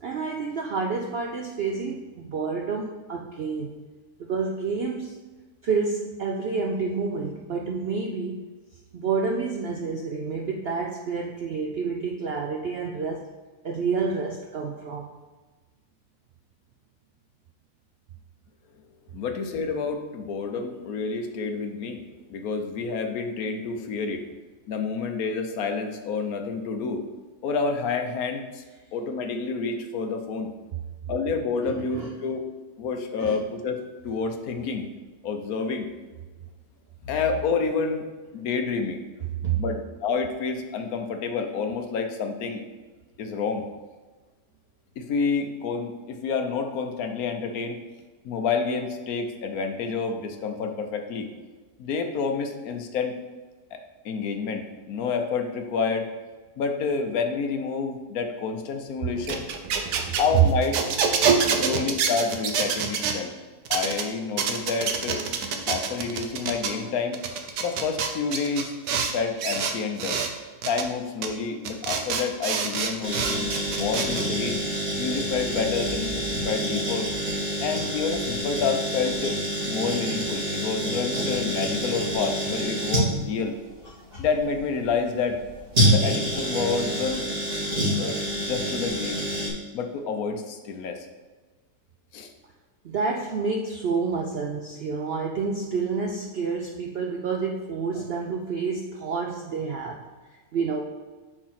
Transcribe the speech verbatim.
And I think the hardest part is facing boredom again because games fills every empty moment. But maybe boredom is necessary. Maybe that's where creativity, clarity, and rest, real rest come from. What you said about boredom really stayed with me because we have been trained to fear it. The moment there is a silence or nothing to do, or our hi- hands automatically reach for the phone. Earlier, boredom used to push, uh, push us towards thinking, observing, uh, or even daydreaming. But now it feels uncomfortable, almost like something is wrong. If we con- if we are not constantly entertained, mobile games takes advantage of discomfort perfectly. They promise instant uh, engagement, no effort required. But uh, when we remove that constant simulation, our mind slowly start resetting itself. I noticed that uh, after reducing my game time, the first few days it felt empty and dull. Time moved slowly, but after that I began noticing more things again. Music felt better, relationship felt deeper, and even a simple task felt uh, more meaningful. It wasn't uh, magical or fast, but it was real. That made me realize that the addiction wasn't uh, just to the game, but to avoid stillness. That makes so much sense. You know, I think stillness scares people because it forces them to face thoughts they have. We know.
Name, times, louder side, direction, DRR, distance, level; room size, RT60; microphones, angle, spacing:
voice 1, 0.0-3.7 4.2-5.2 5.6-8.4 8.9-13.3 13.6-15.1 30.7-30.8 31.6-32.1 33.2-33.4 39.4-39.6 59.8-60.4 61.5-61.8 92.8-100.0 100.5-100.8, right 5 dB, 70° right, 1 dB, 0.6 m, -29 dB
voice 2, 19.1-22.0 22.3-24.2 24.7-27.0 27.4-28.6 28.9-30.5 31.1-32.4 32.8-33.8 34.0-34.9 35.2-35.9 37.0-38.0 38.3-39.0 39.6-39.8 40.0-42.6 43.2-43.7 45.0-47.8 48.2-51.3 51.8-53.1 53.7-53.8 54.0-56.1 56.6-59.4 60.2-60.8 61.4-63.3 63.7-65.2 65.7-67.2 67.6-68.7 69.1-70.2 70.7-73.5 73.7-74.6 75.0-77.1 77.6-79.4 79.6-83.5 84.2-85.4 85.9-87.2 88.0-89.2 89.7-91.1 92.1-92.3 97.9-98.0, left 5 dB, 75° left, 5 dB, 1.2 m, -28 dB
sound 1, 59.2-63.2 63.7-64.0 64.4-66.7 67.1-69.1 69.4-70.3 70.6-70.8 71.2-71.3 71.6-74.2, right 6 dB, 85° right, 1.3 m, -26 dB
sound 2, 73.0-89.5, equal, 40° right, 2.3 m, -27 dB
4.8 x 4.4 x 5.7 m, 1.3 s
omnidirectional pair, 1.6 m